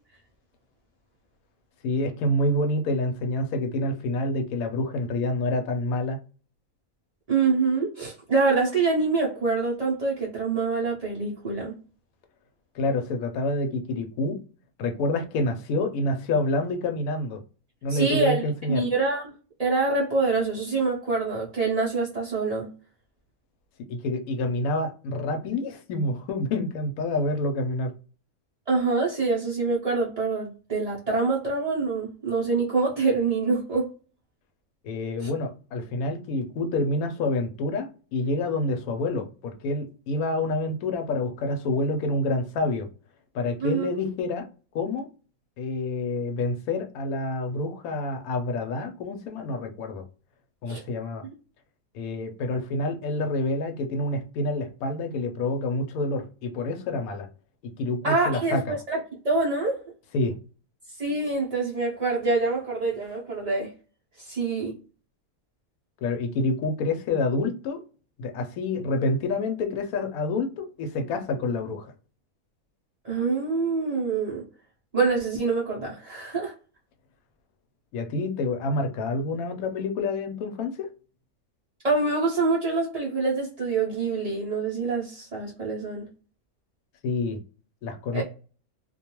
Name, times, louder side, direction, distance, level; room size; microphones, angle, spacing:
voice 1, 1.8-6.2 12.7-14.4 14.8-17.4 17.8-18.9 23.9-27.9 34.8-42.9 43.3-44.5 44.7-45.1 45.6-50.0 50.6-51.2 51.9-57.3 57.6-58.8 60.1-60.4 66.0-67.8 68.2-71.9 77.9-80.9 87.0-87.4 87.8-88.2, left 2 dB, 80° left, 1.0 m, -28 dB
voice 2, 7.3-11.7 17.9-19.3 19.6-22.7 28.7-33.9 35.2-35.3 43.6-43.9 50.7-50.8 58.0-59.0 59.2-59.8 61.0-63.7 64.2-64.7 73.0-74.4 74.9-76.5 81.8-86.1 88.1-88.2, right 3 dB, 70° right, 0.3 m, -25 dB
2.4 x 2.2 x 2.9 m
omnidirectional pair, 1.5 m